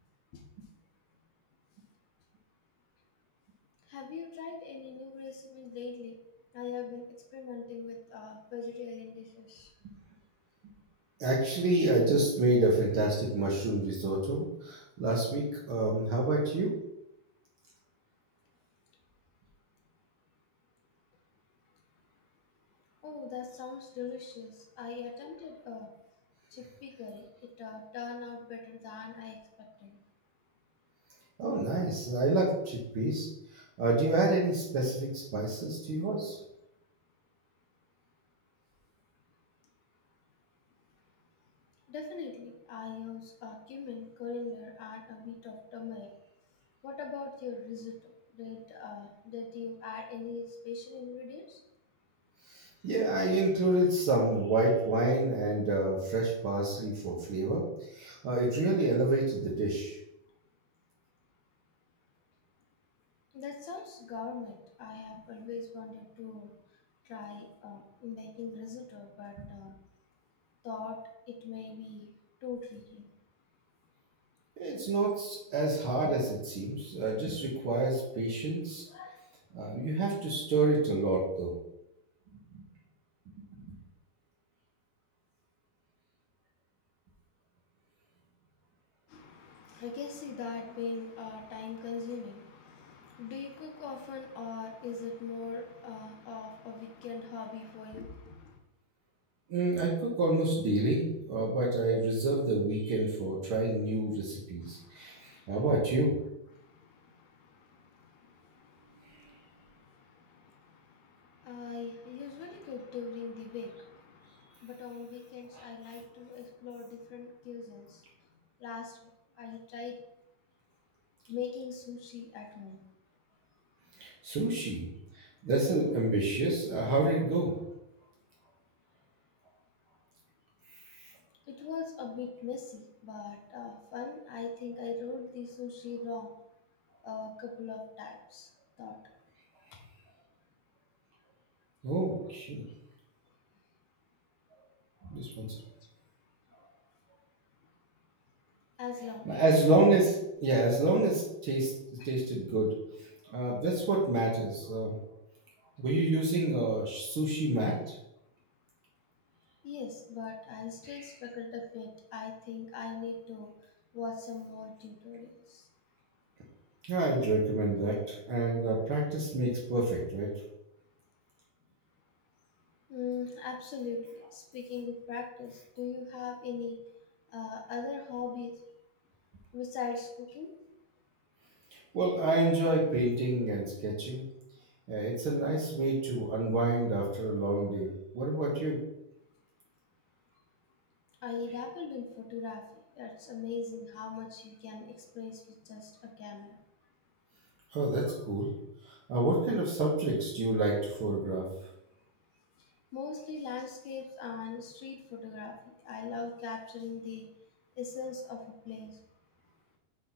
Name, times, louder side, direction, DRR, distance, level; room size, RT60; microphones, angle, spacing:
voice 1, 3.9-6.2 6.5-7.1 7.3-9.7 23.0-25.9 26.5-27.2 27.6-29.4 29.8-30.0 41.9-46.1 46.8-51.6 63.3-66.5 67.1-69.7 70.6-71.0 71.3-72.1 72.4-73.1 78.9-79.2 89.1-98.6 104.6-105.6 106.7-108.1 108.5-108.7 109.0-109.7 110.3-110.7 111.4-118.0 118.6-119.0 119.4-120.0 121.3-122.8 131.5-136.3 137.0-138.5 138.8-139.0 148.8-149.4 152.0-152.1 159.6-163.5 163.9-165.6 172.9-176.8 177.3-178.5 179.5-180.5 191.2-192.6 193.0-195.9 196.2-196.6 202.9-207.3 207.8-208.4 208.7-208.9, left 5 dB, 65° left, 2 dB, 1.9 m, -41 dB
voice 2, 11.2-16.7 31.4-33.3 33.8-36.4 52.5-57.6 57.9-60.0 69.4-69.5 74.6-78.8 79.5-81.5 82.5-82.6 99.5-106.1 115.5-115.6 124.0-124.9 125.1-127.5 141.8-142.6 145.0-145.5 149.2-151.7 152.0-152.7 153.3-154.9 155.8-157.9 160.9-161.0 166.9-170.3 181.9-184.2 184.9-187.9 188.1-188.8 197.7-198.5 199.1-201.4, right 2 dB, 65° right, -3 dB, 1.3 m, -29 dB
8.3 x 4.3 x 4.1 m, 0.84 s
omnidirectional pair, 4.4 m